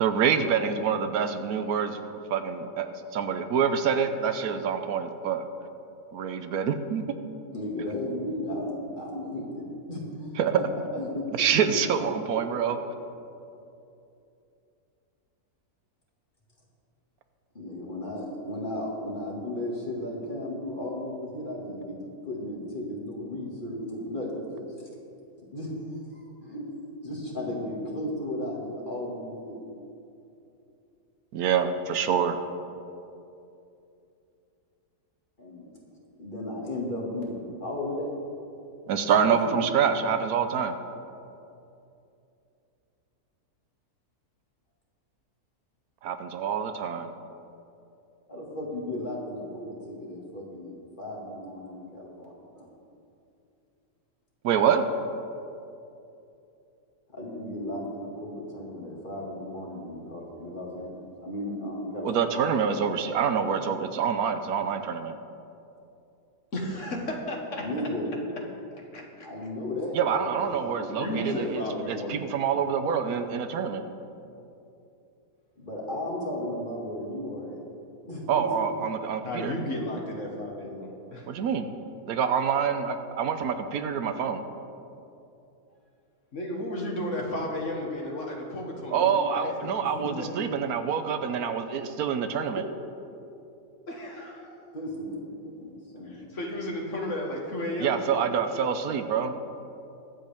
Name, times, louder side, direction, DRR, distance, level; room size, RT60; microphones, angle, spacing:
voice 1, 0.0-2.0 2.3-5.5 6.1-7.1 10.4-10.6 11.4-12.8 31.3-32.4 38.9-40.7 46.0-47.1 54.4-54.9 62.0-65.2 69.9-73.8 78.3-79.5 81.3-81.7 82.1-84.4 88.9-92.6 97.8-99.3, right 7 dB, 75° right, 9 dB, 1.1 m, -26 dB
voice 2, 7.5-10.6 10.9-12.1 17.5-24.7 25.4-25.7 26.1-26.6 27.0-29.6 35.4-35.7 36.2-38.1 39.0-39.4 48.3-52.7 57.1-60.9 61.2-62.3 67.6-68.1 69.2-71.2 75.6-77.6 78.1-78.5 89.0-89.1 89.8-90.1 94.7-96.4, left 1 dB, 30° left, -3 dB, 2.2 m, -35 dB
voice 3, 66.5-67.6 68.9-69.3 70.9-72.2 79.2-81.3 86.3-89.5 90.6-90.7 93.9-94.6 96.1-98.0, left 1 dB, 55° left, 0 dB, 1.8 m, -33 dB
22.0 x 7.8 x 3.5 m, 2.7 s
omnidirectional pair, 1.6 m